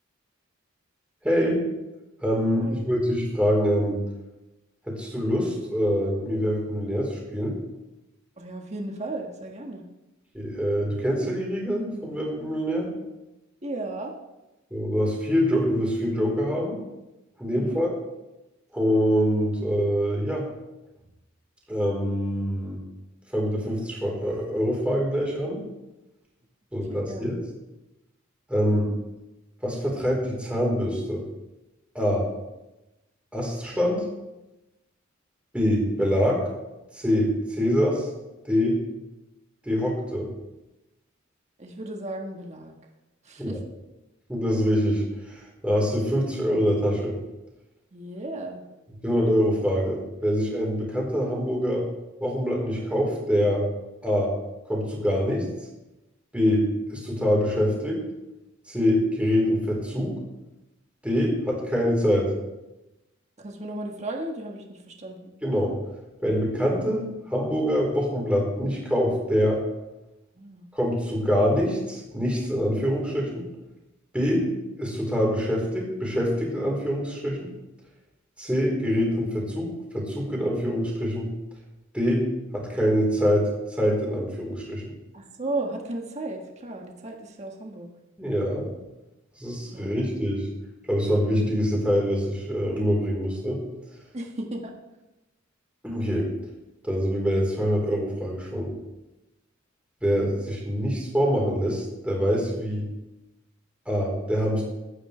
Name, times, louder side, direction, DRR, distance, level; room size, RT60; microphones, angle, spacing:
voice 1, 1.2-1.6 2.2-4.0 4.9-7.5 10.3-12.9 14.7-16.8 17.4-17.9 18.7-20.4 21.7-22.8 23.3-25.6 26.7-27.4 28.5-28.9 29.6-31.2 31.9-32.2 33.3-34.0 35.5-36.4 36.9-38.1 38.4-38.8 39.7-40.3 43.4-43.6 44.3-47.2 49.0-51.8 52.2-53.6 54.0-54.3 54.7-55.5 56.3-58.0 58.7-60.1 61.0-62.3 65.4-65.7 66.2-69.6 70.7-73.4 74.1-74.4 74.8-77.5 78.4-81.3 81.9-83.5 83.8-84.8 88.2-88.7 89.4-90.5 90.9-93.6 95.8-96.3 96.8-98.7 100.0-102.9 103.9-104.6, equal, 5° right, -3 dB, 4.1 m, -25 dB
voice 2, 8.4-9.8 13.6-14.1 17.5-17.8 26.9-27.4 41.6-42.7 43.2-43.6 47.9-48.6 63.4-65.3 70.3-70.7 74.2-74.5 85.1-87.9 89.7-90.1 94.1-94.7 100.8-100.9, right 2 dB, 35° right, 2 dB, 1.5 m, -35 dB
22.5 x 9.5 x 3.3 m, 0.99 s
head